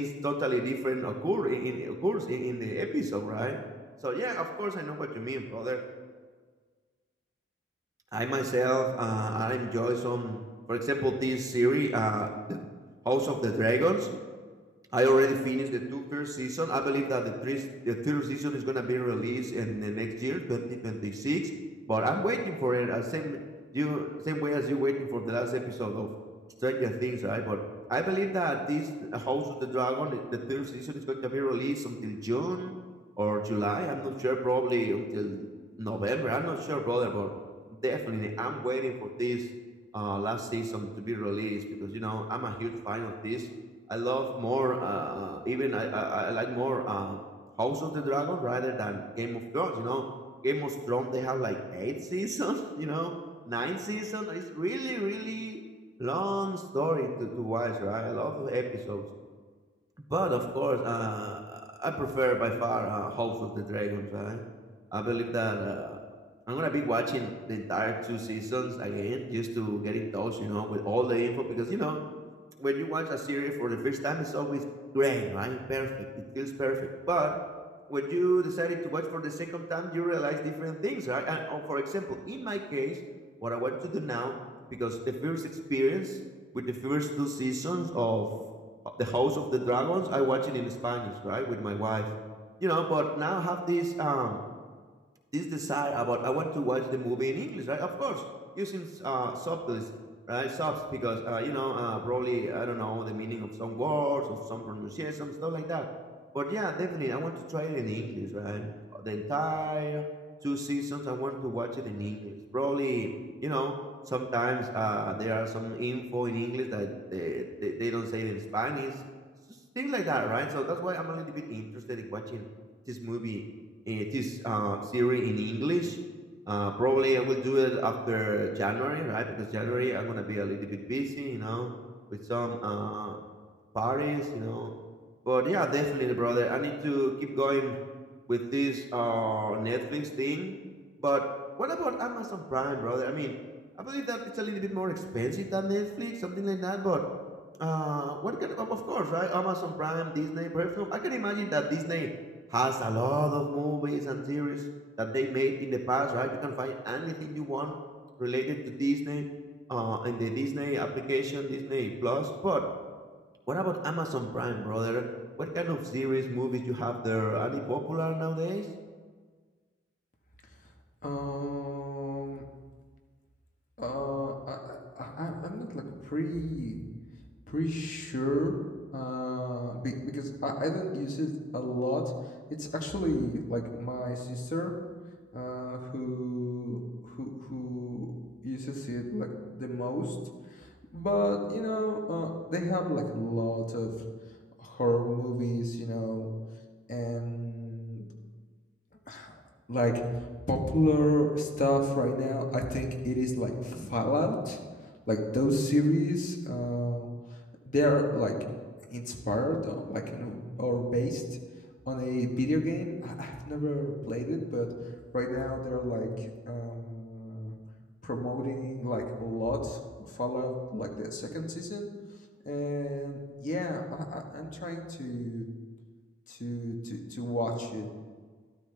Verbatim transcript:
It's totally different occur in, in occurs in, in the episode, right? So yeah, of course I know what you mean, brother. I myself, uh, I enjoy some, for example, this series, uh, the House of the Dragons. I already finished the two first season. I believe that the, three, the third season is gonna be released in the next year, twenty twenty-six. But I'm waiting for it, uh, same you, same way as you waiting for the last episode of Stranger Things, right? But I believe that this House of the Dragon, the third season, is going to be released until June or July. I'm not sure, probably until November. I'm not sure, brother, but definitely I'm waiting for this uh, last season to be released because, you know, I'm a huge fan of this. I love more, uh, even I, I, I like more uh, House of the Dragon rather than Game of Thrones, you know. Game of Thrones, they have like eight seasons, you know, nine seasons. It's really, really long story to, to watch, right? I love the episodes. But of course, uh, I prefer by far uh, House of the Dragons, right? I believe that uh, I'm gonna be watching the entire two seasons again just to get in touch, you know, with all the info because, you know, when you watch a series for the first time, it's always great, right? Perfect. It feels perfect. But when you decided to watch for the second time, you realize different things, right? And uh, for example, in my case, what I want to do now, because the first experience with the first two seasons of The House of the Dragons, I watch it in Spanish, right, with my wife, you know. But now I have this um this desire about I want to watch the movie in English, right? Of course, using uh, subtitles. Right, subs because uh, you know uh, probably I don't know the meaning of some words or some pronunciation stuff like that. But yeah, definitely I want to try it in English, right? The entire two seasons I want to watch it in English. Probably you know sometimes uh, there are some info in English that they, they, they don't say it in Spanish, things like that, right? So that's why I'm a little bit interested in watching this movie, uh, this uh, series in English. Uh, probably I will do it after January, right? Because January I'm gonna be a little bit busy, you know, with some uh, parties, you know. But yeah, definitely, brother. I need to keep going with this uh, Netflix thing. But what about Amazon Prime, brother? I mean, I believe that it's a little bit more expensive than Netflix, something like that. But uh, what can, of course, right? Amazon Prime, Disney, perhaps. I can imagine that Disney has a lot of movies and series that they made in the past, right? You can find anything you want related to Disney uh, in the Disney application, Disney Plus. But what about Amazon Prime, brother? What kind of series, movies you have there? Are they popular nowadays? Um, uh, I, I, I- I'm not like pretty, pretty sure uh, be- because I, I don't use it a lot. It's actually like my sister uh, who who who uses it like the most. But you know, uh, they have like a lot of horror movies, you know, and like popular stuff right now. I think it is like Fallout, like those series. Uh, they're like inspired or like you know, or based on a video game. I- I've never played it, but right now they're like um, promoting like a lot Fallout, like the second season. And yeah, I, I- I'm trying to to to to watch it.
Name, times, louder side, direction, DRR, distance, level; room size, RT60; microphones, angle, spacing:
voice 1, 0.0-3.6 4.0-5.8 8.1-10.4 10.7-12.6 13.0-14.1 14.9-21.5 21.9-23.4 23.7-26.1 26.6-27.6 27.9-32.7 33.2-35.5 35.8-37.3 37.8-39.5 39.9-43.5 43.9-47.2 47.6-50.0 50.4-53.1 53.5-55.6 56.0-59.0 60.1-64.4 64.9-66.0 66.5-72.0 72.6-74.6 74.9-76.1 76.3-77.4 77.9-83.0 83.4-84.3 84.7-86.2 86.5-88.3 89.0-92.1 92.6-94.4 95.3-98.2 98.6-99.9 100.3-105.9 106.3-108.7 109.0-110.0 110.4-113.1 113.4-113.7 114.1-118.9 119.8-122.4 122.9-123.4 123.9-126.0 126.5-131.7 132.3-133.2 133.7-134.7 135.3-137.8 138.3-140.6 141.0-141.3 141.6-143.4 143.8-147.0 147.6-152.1 152.5-154.6 155.0-157.8 158.2-159.3 159.7-162.7 163.5-165.0 165.4-168.7, right 1 dB, 20° right, 3 dB, 0.9 m, -30 dB
voice 2, 171.0-172.4 173.8-176.8 177.5-178.6 178.9-182.1 182.6-184.7 185.3-188.1 188.4-190.2 190.5-190.7 190.9-193.9 194.6-196.3 196.9-198.1 199.1-199.4 199.7-200.0 200.5-204.6 205.1-207.1 207.6-208.3 208.9-211.2 211.9-214.7 215.1-217.5 218.0-221.9 222.4-225.4 226.3-227.9, equal, 45° left, 3 dB, 1.4 m, -31 dB
14.0 x 12.5 x 3.5 m, 1.5 s
head